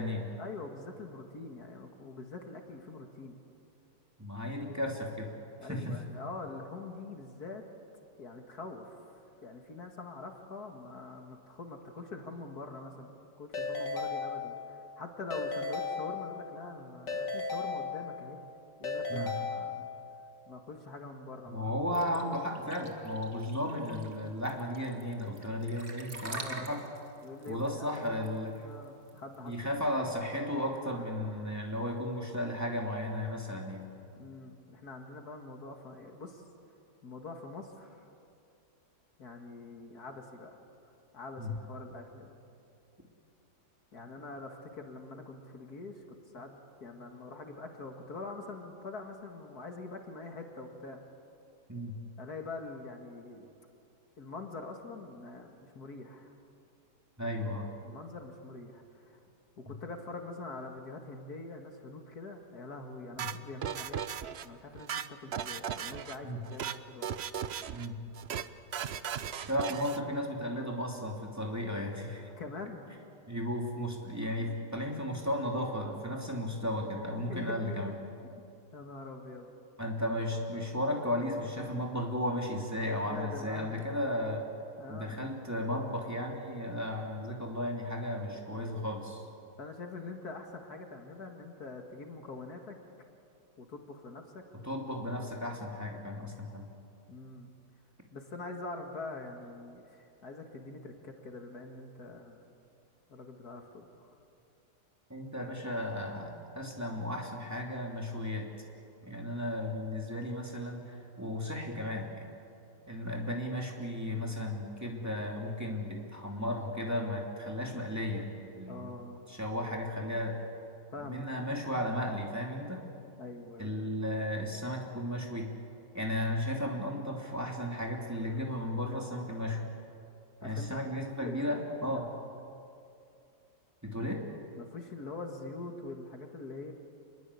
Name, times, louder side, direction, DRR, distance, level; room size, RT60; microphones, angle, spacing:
voice 1, 0.4-3.4 5.6-7.6 8.2-18.4 18.8-19.9 20.5-21.7 26.3-26.7 27.2-28.0 28.6-30.0 34.2-36.4 37.0-38.1 39.2-40.6 40.8-42.4 43.9-51.0 52.2-53.5 54.2-56.3 57.8-59.2 59.6-64.0 64.4-67.1 72.4-72.9 77.1-77.9 78.7-79.5 83.1-83.9 84.8-85.4 89.6-93.0 93.6-94.4 97.1-97.5 98.1-102.4 103.1-104.2 118.7-119.3 120.9-121.2 123.2-123.7 130.4-131.4 134.6-136.7, left 3 dB, 65° left, 3 dB, 2.4 m, -44 dB
voice 2, 4.2-5.4 5.7-6.0 19.1-19.4 21.5-26.9 27.5-28.7 29.4-33.9 41.4-41.5 51.7-52.0 57.2-57.7 59.7-59.8 63.2-63.3 66.2-66.5 67.7-68.0 69.5-72.3 73.3-77.9 79.8-84.5 84.9-89.2 94.5-96.7 105.1-108.5 109.0-112.3 112.9-118.9 119.3-120.4 121.0-122.9 123.6-125.5 125.9-129.6 130.4-132.1 133.8-134.2, left 1 dB, 10° right, 0 dB, 2.9 m, -35 dB
Keyboard (musical) / Ringtone, 13.5-14.9 15.3-16.6 17.1-18.4 18.8-20.2, left 4 dB, 90° left, 2.7 m, -36 dB
sound 1, 21.9-29.6, right 2 dB, 35° right, 2.1 m, -45 dB
Non-Stop, 63.2-64.5 64.8-66.2 66.4-66.8 67.0-67.9 68.1-68.5 68.7-70.0, right 8 dB, 55° right, 0.8 m, -37 dB
27.0 x 21.5 x 8.4 m, 2.5 s
omnidirectional pair, 1.8 m